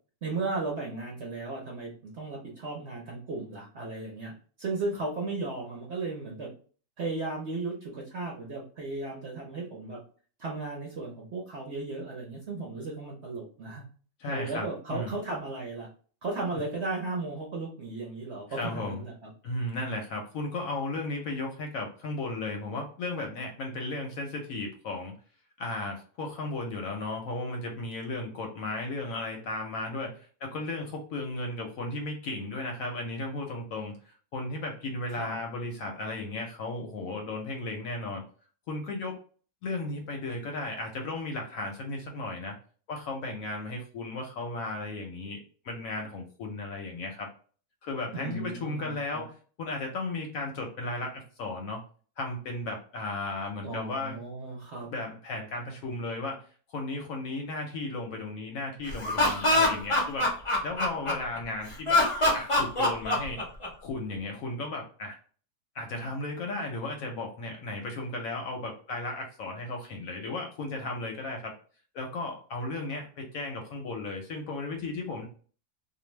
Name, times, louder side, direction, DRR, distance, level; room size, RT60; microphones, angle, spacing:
voice 1, 0.2-4.3 4.6-6.5 7.0-10.0 10.4-13.8 14.3-15.9 16.2-19.3 35.1-35.3 48.1-49.3 53.6-54.9, right 3 dB, 60° right, -2 dB, 0.7 m, -35 dB
voice 2, 14.2-15.2 18.5-19.0 19.4-25.1 25.6-38.2 38.7-39.1 39.6-42.6 42.9-45.4 45.6-47.3 47.8-49.3 49.6-51.8 52.2-54.2 54.9-56.4 56.7-60.3 60.6-62.0 62.3-63.4 63.8-65.2 65.7-71.5 71.9-75.3, left 2 dB, 65° left, 2 dB, 0.9 m, -35 dB
Laughter, 58.9-61.4 61.9-63.9, left 2 dB, 40° left, 0.4 m, -24 dB
2.6 x 2.2 x 3.0 m, 0.42 s
omnidirectional pair, 1.7 m